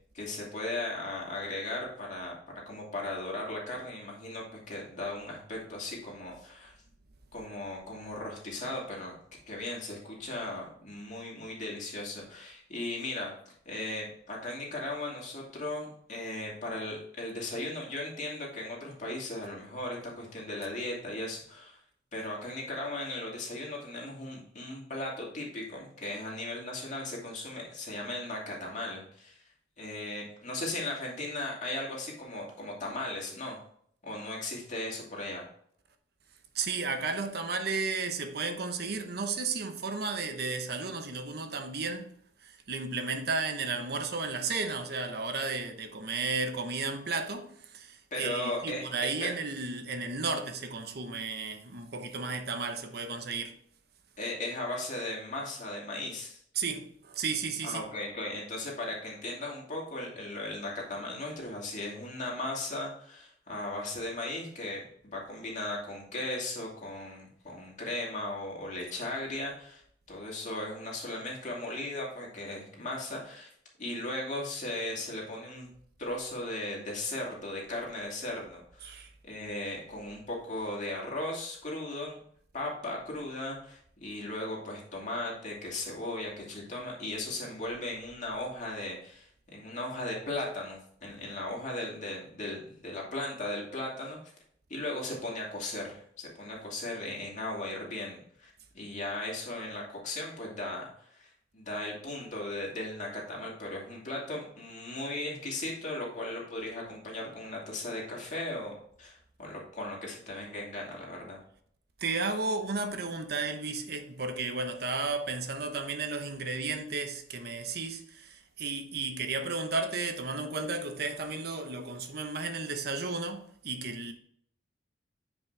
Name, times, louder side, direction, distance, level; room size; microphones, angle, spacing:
voice 1, 0.1-6.7 7.3-9.2 9.5-21.8 22.1-29.4 29.8-33.6 34.0-35.5 48.1-48.9 49.2-49.3 54.2-56.4 57.6-69.8 70.1-73.5 73.8-75.7 76.0-82.2 82.5-94.2 94.7-111.4, left 2 dB, 45° left, 2.6 m, -37 dB
voice 2, 36.5-42.1 42.4-53.6 56.6-57.8 78.8-79.1 112.0-124.1, right 4 dB, 60° right, 0.9 m, -33 dB
9.3 x 5.3 x 3.3 m
head